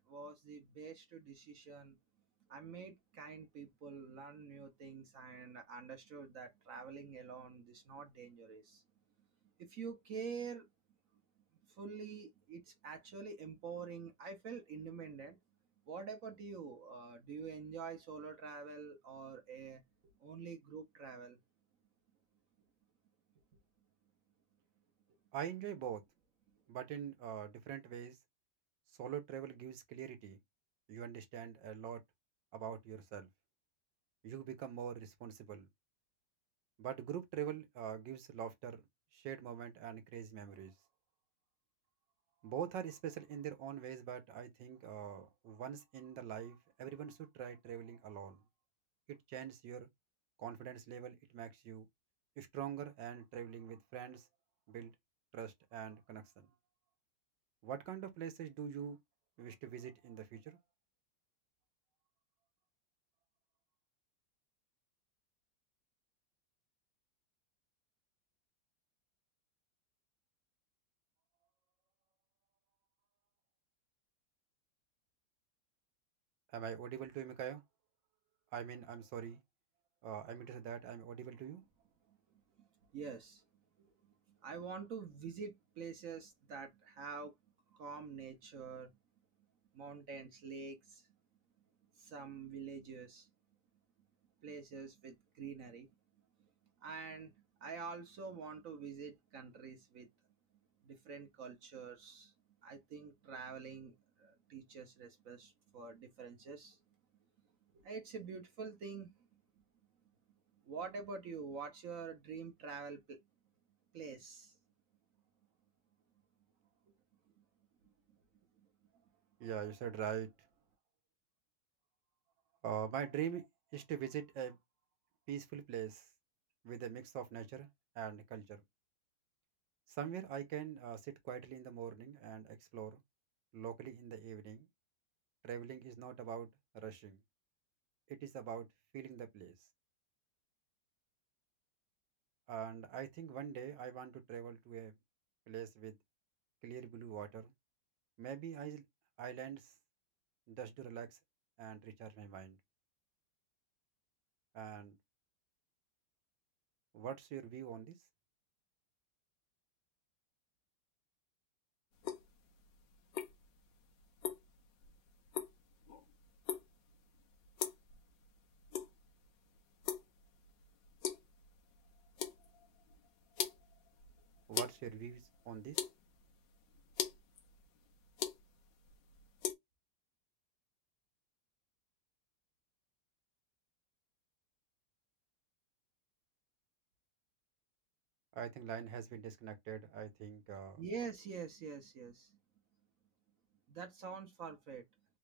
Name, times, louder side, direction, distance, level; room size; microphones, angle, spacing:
voice 1, 0.1-2.0 2.5-8.8 9.6-10.7 11.7-15.4 15.9-19.8 20.2-21.4 82.1-82.2 82.6-83.4 83.8-87.3 87.7-88.9 89.7-91.1 91.9-93.3 94.4-95.9 96.4-96.5 96.8-100.1 100.8-102.3 102.6-106.8 107.7-109.6 110.5-113.3 113.9-114.6 117.4-117.5 117.8-118.2 118.6-118.7 190.8-192.4 193.7-194.8, right 5 dB, 60° right, 1.0 m, -47 dB
voice 2, 25.3-26.0 26.7-28.2 29.0-30.4 30.9-32.0 32.5-33.3 34.2-35.7 36.8-38.8 39.1-40.7 42.4-48.4 49.1-49.9 50.4-51.9 52.4-54.3 54.7-54.9 55.3-56.5 57.6-59.0 59.4-60.6 76.5-77.6 78.5-79.4 80.0-81.6 119.4-120.3 122.6-123.5 123.7-124.6 125.3-126.1 126.6-127.7 127.9-128.6 129.9-133.0 133.5-134.7 135.4-136.5 136.7-137.2 138.1-138.7 138.9-139.5 142.5-144.9 145.5-146.0 146.6-147.5 148.2-148.8 149.2-149.7 150.5-151.2 151.6-152.6 154.5-155.0 156.9-158.0 174.5-175.8 188.4-190.8, right 9 dB, 75° right, 1.4 m, -44 dB
sound 1, 161.9-179.5, left 9 dB, 80° left, 1.4 m, -44 dB
4.0 x 2.4 x 3.2 m
omnidirectional pair, 2.0 m